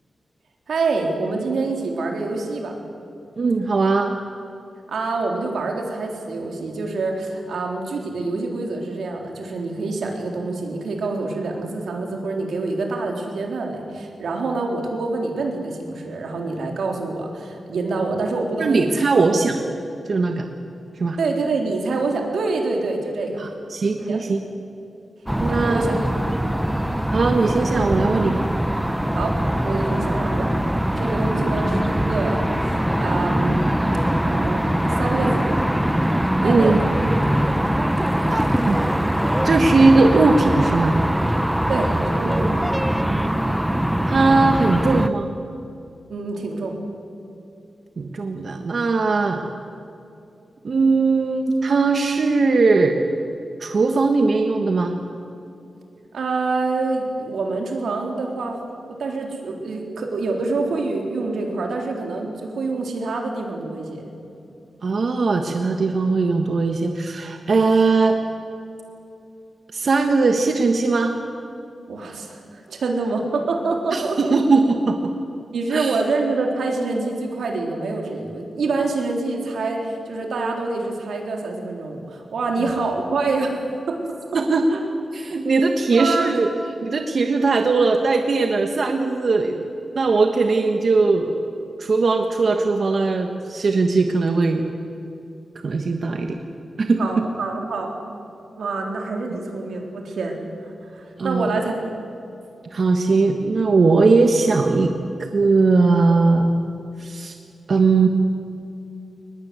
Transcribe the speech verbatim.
嗨，我们今天一起玩个游戏吧。嗯，好啊。啊，我们就玩个猜词游戏，就是啊，具体的游戏规则是这样的，就是你可以想一个东西，你可以告诉我是两个字、三个字，或者你给我一个大的区间范围。然后呢，我通过问你问题的形式，然后你来告诉我，引导我，但是我不能。就是你猜我想，就是那个，是吧？对对对，你猜我想，对对对，就这个。行行行，那我想好，你先想，我来问你吧。好，我已经想好了，这个东西呢是一个啊、三个字，一年。嗯，这是一个物品是吗？对，它很重吗？嗯，挺重。挺重的。那，嗯，它是厨房里面用的吗？啊，我们厨房的话，但是呃可有的时候会用这块儿，但是可能就会用其他的地方多一些。哦，其他地方会用多一些。呃，三个的吸尘器吗？哇塞，真的吗？你是我认识的猜吸尘器最快的一个，没有之一。一般吸尘器猜就是大家都得是猜个三四分钟。哇，你好快呀！你的提示，你的提示太多了，带电的三个字，那我肯定就厨房除了厨房的吸尘器可能会可能性大一点。好，好，好，哇，那还是你聪明，我天！那我来嗯，猜。好，行，那我也想一个，嗯，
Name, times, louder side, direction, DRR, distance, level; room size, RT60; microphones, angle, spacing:
voice 1, 0.7-2.8 4.9-19.5 21.2-23.4 24.1-24.2 25.5-26.0 26.2-26.4 29.1-29.4 29.6-30.5 30.9-33.8 34.2-35.4 36.4-36.8 41.7-42.5 46.1-46.8 56.1-58.6 58.9-64.0 71.9-74.3 75.5-83.6 83.9-84.0 84.7-84.8 85.8-86.6 97.0-97.9 98.6-100.4 100.6-101.9, right 3 dB, 90° right, 1 dB, 4.2 m, -26 dB
voice 2, 3.4-4.1 18.6-19.7 20.1-20.5 21.0-21.2 23.4-24.4 25.4-25.8 27.1-28.4 36.4-36.8 38.3-38.8 39.4-41.0 43.0-43.4 44.1-45.3 48.0-49.4 50.6-53.0 53.6-54.9 64.8-68.2 69.7-71.1 73.9-75.1 75.7-76.0 84.3-84.7 85.1-86.5 86.8-89.6 89.9-91.3 91.8-94.6 95.6-96.4 96.8-97.2 99.3-99.4 101.2-101.5 102.7-104.9 105.3-106.5 107.0-107.3 107.7-108.1, right 3 dB, 50° right, 5 dB, 1.4 m, -19 dB
sound 1, 25.3-45.1, equal, 5° right, 0.9 m, -22 dB
22.5 x 20.5 x 9.6 m, 2.7 s
wide cardioid pair, 145°, 0 cm